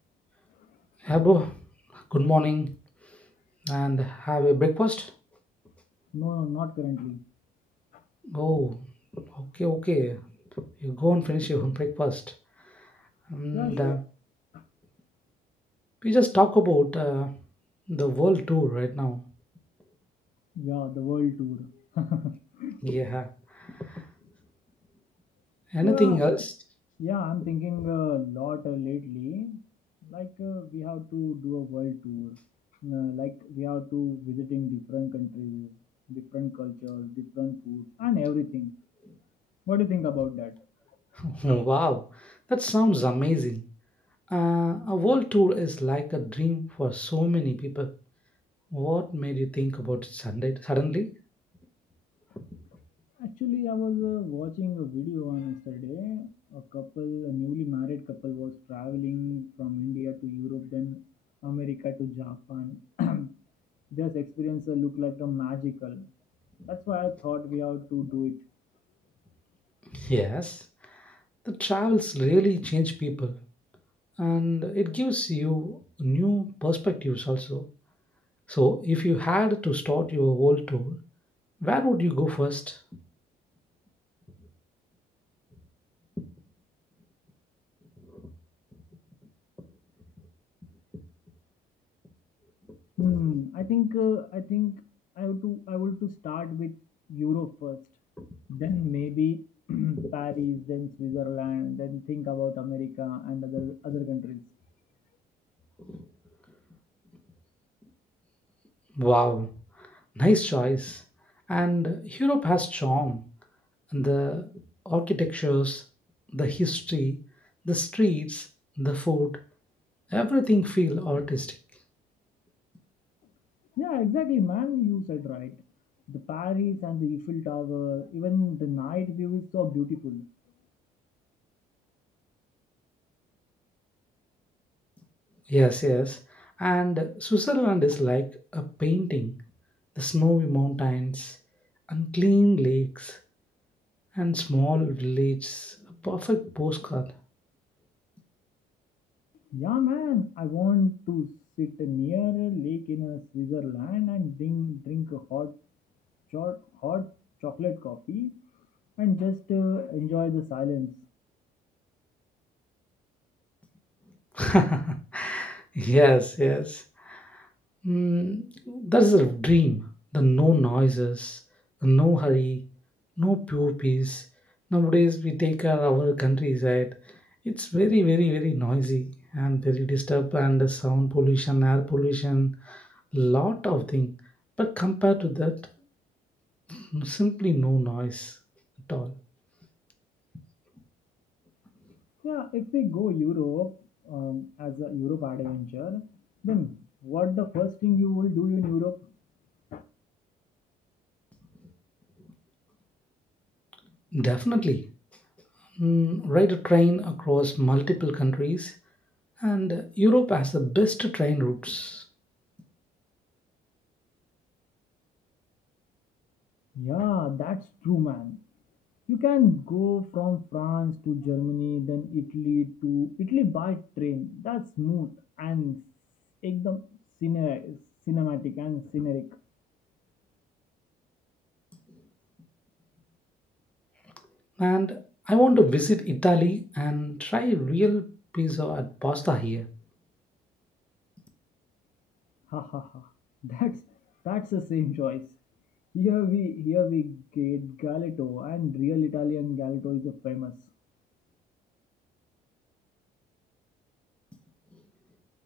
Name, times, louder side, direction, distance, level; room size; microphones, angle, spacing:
voice 1, 1.0-1.5 1.9-2.7 3.7-5.1 8.2-8.8 9.3-10.2 10.8-12.2 13.3-14.0 16.0-17.3 17.9-19.2 22.8-23.3 23.8-24.0 25.7-26.5 41.2-42.0 42.5-43.6 44.3-47.9 48.7-51.1 69.9-70.6 71.5-73.4 74.2-77.6 78.5-81.0 81.6-82.8 88.1-88.2 100.0-100.1 109.0-109.5 110.2-111.0 111.5-113.2 113.9-114.5 114.9-115.8 116.3-117.2 117.6-118.5 118.8-119.3 120.1-121.5 135.5-136.2 136.6-138.3 138.5-139.3 140.0-141.4 141.9-143.2 144.2-145.7 146.0-147.0 164.4-167.3 167.8-169.8 170.1-171.4 171.8-172.6 173.2-174.2 174.7-176.9 177.4-182.8 183.1-184.1 184.6-185.6 186.7-188.3 188.9-189.1 204.1-204.8 205.8-208.7 209.4-212.0 234.6-235.0 235.3-238.1 238.3-239.7, equal, 5° left, 0.6 m, -24 dB
voice 2, 6.1-7.2 13.5-14.0 20.6-21.7 22.0-22.8 25.8-26.2 27.0-29.6 30.0-32.4 32.8-35.7 36.1-38.7 39.7-40.5 53.2-61.0 61.4-63.3 63.9-66.1 66.6-68.4 93.0-94.8 95.2-96.7 97.1-97.8 98.5-99.4 99.7-104.4 123.8-125.6 126.1-130.3 149.5-151.3 151.6-155.5 156.3-156.6 156.8-157.0 157.4-158.4 159.0-160.9 192.2-193.7 194.1-196.1 196.4-199.0 199.7-199.8 216.8-218.4 219.1-225.1 225.4-225.8 226.4-226.8 227.2-227.8 228.1-229.3 242.5-243.0 243.4-243.8 244.2-245.2 245.9-250.5, left 9 dB, 50° left, 0.4 m, -29 dB
3.6 x 3.3 x 2.7 m
cardioid pair, 110°, 17 cm